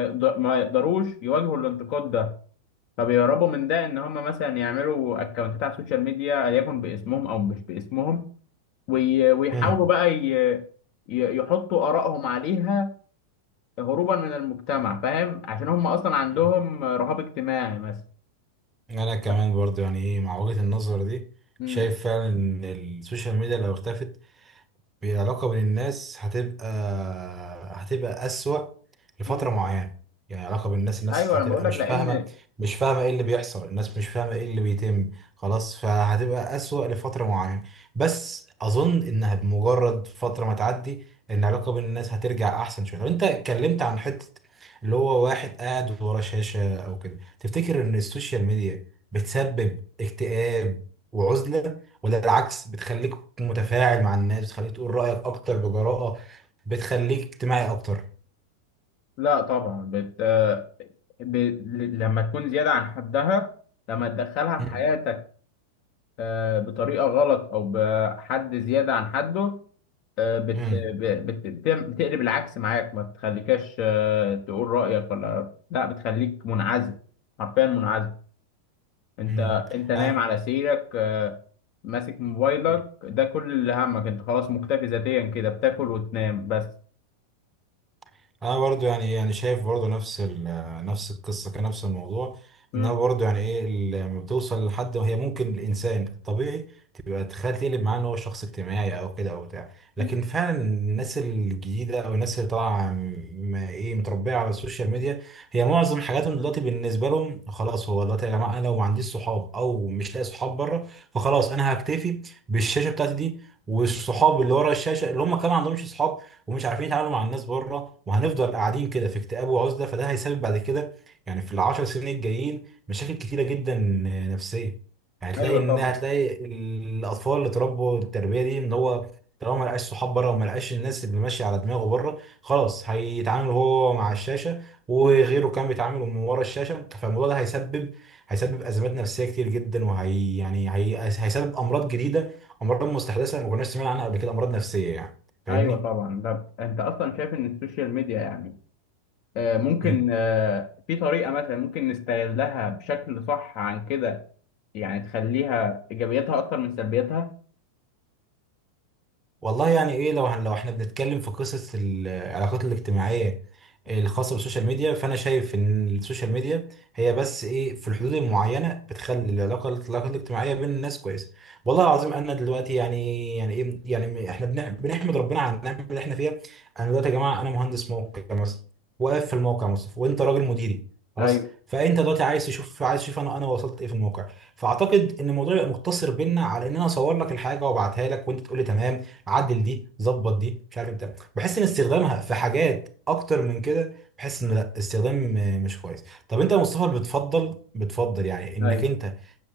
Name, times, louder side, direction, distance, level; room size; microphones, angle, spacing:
voice 1, 0.0-2.3 3.0-8.3 8.9-10.6 11.1-12.9 13.8-18.0 21.6-21.9 29.3-29.5 31.1-32.2 59.2-60.9 61.2-63.5 63.9-65.2 66.2-69.6 70.2-77.0 77.4-78.1 79.2-81.4 81.8-86.7 92.7-93.0 100.0-100.2 125.4-125.9 145.5-148.5 149.3-154.2 154.7-157.3 181.2-181.5 198.6-198.8, left 8 dB, 40° left, 0.9 m, -25 dB
voice 2, 18.9-21.3 21.7-24.1 25.0-28.7 29.2-29.9 30.3-32.2 32.6-44.3 44.6-48.8 49.1-50.8 51.1-58.0 64.6-64.7 70.5-70.8 79.3-79.5 79.9-80.2 88.4-92.4 92.7-96.7 97.1-99.7 100.0-113.4 113.7-121.0 121.3-124.8 125.2-129.1 129.4-145.1 145.5-145.8 149.8-150.0 159.4-166.7 166.9-178.6 179.0-180.8 181.2-181.4 181.7-199.1, right 4 dB, 15° right, 1.2 m, -26 dB
8.6 x 7.0 x 5.2 m
figure-of-eight pair, 90°, 0 cm